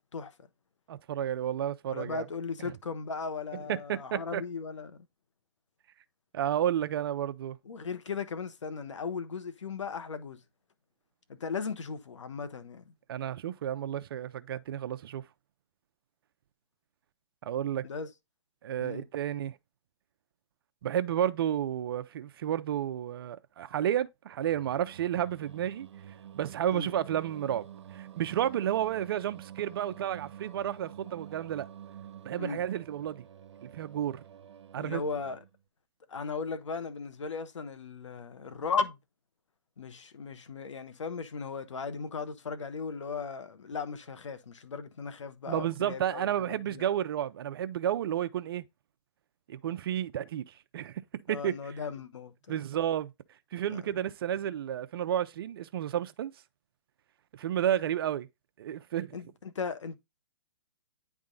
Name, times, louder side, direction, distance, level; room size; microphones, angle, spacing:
voice 1, 0.9-2.3 2.6-2.7 3.5-4.4 6.3-7.6 13.1-15.2 17.5-17.8 18.6-19.6 20.8-25.9 26.3-27.7 27.9-31.7 32.2-33.2 33.6-34.2 34.7-35.0 45.5-48.6 49.5-50.9 51.3-51.7 52.5-53.1 53.5-56.3 57.3-58.3 58.6-59.2, right 10 dB, 50° right, 0.6 m, -31 dB
voice 2, 1.9-5.0 7.6-10.4 11.4-12.9 17.8-18.1 18.8-19.0 26.7-26.9 32.4-32.6 34.8-35.4 36.1-38.9 39.8-46.9 51.3-52.6 53.7-53.8 59.1-60.0, left 5 dB, 90° left, 1.1 m, -37 dB
Singing, 24.4-35.6, right 10 dB, 70° right, 1.1 m, -49 dB
9.6 x 3.6 x 3.8 m
hypercardioid pair, 155°, 15 cm